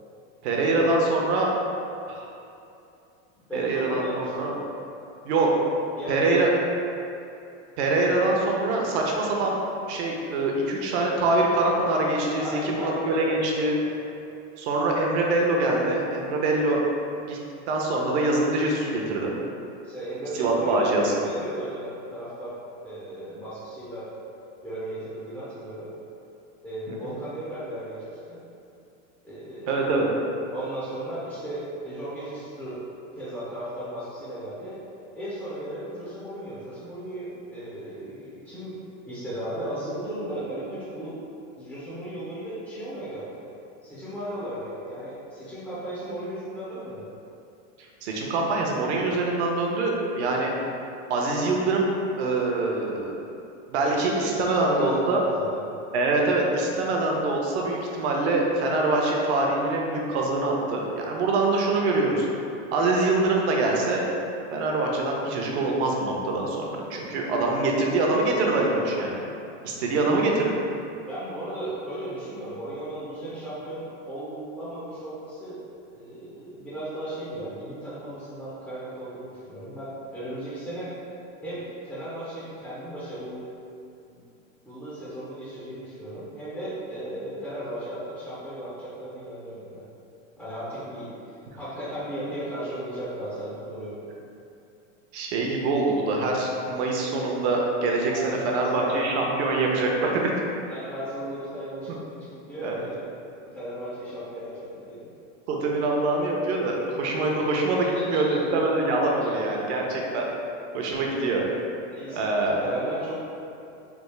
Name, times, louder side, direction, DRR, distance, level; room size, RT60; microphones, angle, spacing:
voice 1, 0.4-1.5 2.1-2.3 3.5-4.5 5.2-5.5 6.1-6.5 7.8-9.6 9.9-13.8 14.6-16.8 17.3-17.4 17.7-19.3 20.3-21.1 26.9-27.1 29.7-30.1 48.0-50.5 51.1-51.9 52.2-53.2 53.7-55.2 55.9-62.3 62.7-64.0 64.5-69.2 69.6-70.6 95.1-100.3 102.6-102.8 105.5-110.2 110.7-111.4 112.1-112.6, right 2 dB, 60° right, -1 dB, 0.7 m, -24 dB
voice 2, 3.5-4.6 5.9-6.4 12.4-13.9 19.8-22.5 22.8-24.1 24.6-25.9 26.6-28.4 29.2-30.0 30.5-32.8 33.2-34.8 35.1-38.7 39.1-41.1 41.6-43.2 43.8-47.1 53.8-55.6 70.9-75.6 75.9-80.9 81.4-83.4 84.1-84.2 84.6-89.8 90.4-94.0 98.0-99.0 99.4-99.6 100.6-102.0 102.3-103.0 103.5-105.0 107.9-108.4 109.2-109.3 111.9-112.2 112.6-113.2, right 1 dB, 5° left, -12 dB, 0.4 m, -35 dB
3.4 x 2.4 x 3.2 m, 2.7 s
supercardioid pair, 150°, 38 cm